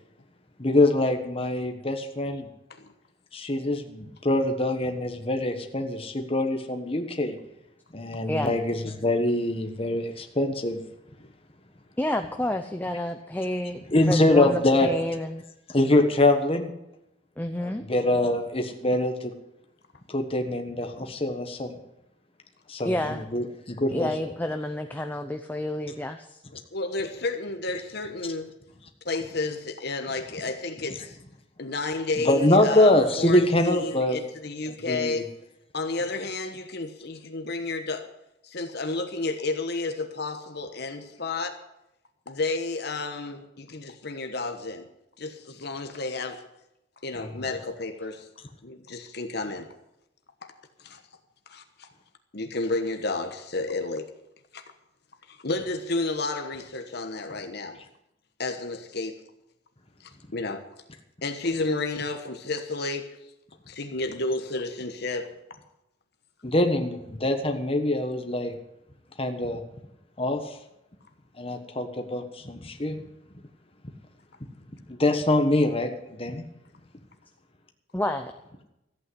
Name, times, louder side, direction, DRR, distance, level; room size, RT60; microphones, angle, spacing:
voice 1, 0.6-2.5 3.3-7.3 7.9-10.8 13.9-14.9 15.7-16.7 17.6-19.3 20.1-21.8 22.7-24.1 32.2-34.2 34.7-35.2 47.1-47.3 66.4-68.5 69.2-69.6 70.2-70.6 71.4-73.0 74.9-75.9 76.2-76.4, left 1 dB, 30° left, 5 dB, 1.4 m, -24 dB
voice 2, 12.0-13.8 14.1-15.4 17.4-17.8 22.8-23.2 23.9-26.4 77.9-78.3, left 1 dB, 10° left, 6 dB, 0.7 m, -29 dB
voice 3, 26.5-28.5 29.0-31.2 31.6-35.3 35.7-38.1 38.4-41.6 42.3-44.9 45.2-46.4 47.0-48.3 48.6-49.7 50.4-50.5 50.8-51.0 51.5-51.9 52.3-54.1 54.5-54.6 55.3-57.8 58.4-59.2 60.0-60.7 61.2-63.2 63.7-65.3, left 3 dB, 60° left, 7 dB, 1.2 m, -31 dB
14.0 x 8.9 x 8.1 m, 0.86 s
head